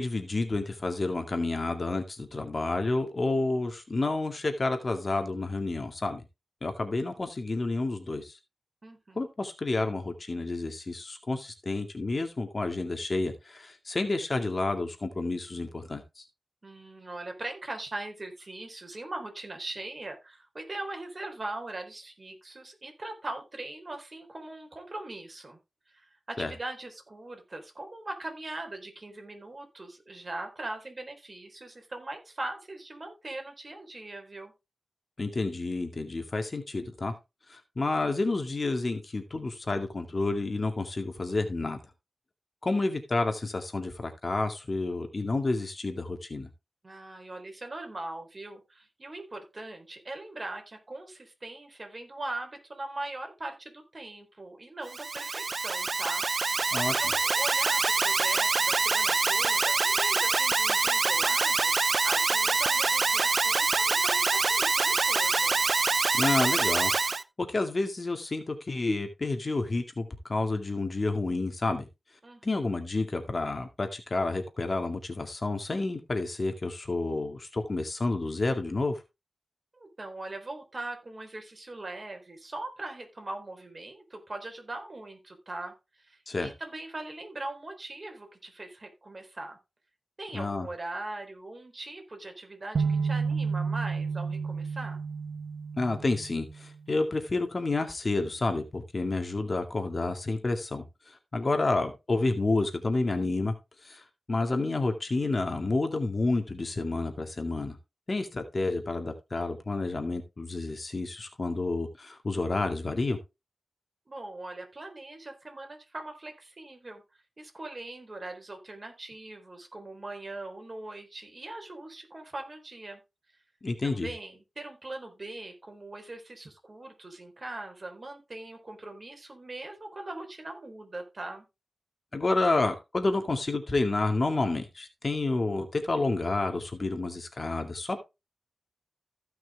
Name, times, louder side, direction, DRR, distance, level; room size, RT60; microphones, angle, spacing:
voice 1, 0.0-6.2 6.6-8.3 9.2-16.2 26.4-26.5 35.2-37.1 37.5-41.8 42.6-46.5 56.7-56.9 66.1-66.9 67.4-71.9 72.4-79.0 86.3-86.5 90.3-90.7 95.8-103.5 103.8-107.8 108.1-113.2 123.6-124.1 132.1-138.0, left 2 dB, 45° left, 6 dB, 2.1 m, -30 dB
voice 2, 8.8-9.2 16.6-25.6 25.9-34.5 46.8-56.7 57.0-65.6 72.2-72.7 79.7-89.6 90.2-95.0 101.4-101.5 114.1-117.0 117.4-123.0 123.8-131.4, right 2 dB, 40° right, 4 dB, 4.0 m, -41 dB
Alarm, 54.9-67.2, right 4 dB, 60° right, 0.7 m, -25 dB
sound 1, 92.8-96.8, right 5 dB, 80° right, 1.0 m, -31 dB
15.0 x 6.0 x 3.5 m, 0.25 s
wide cardioid pair, 80°, 0 cm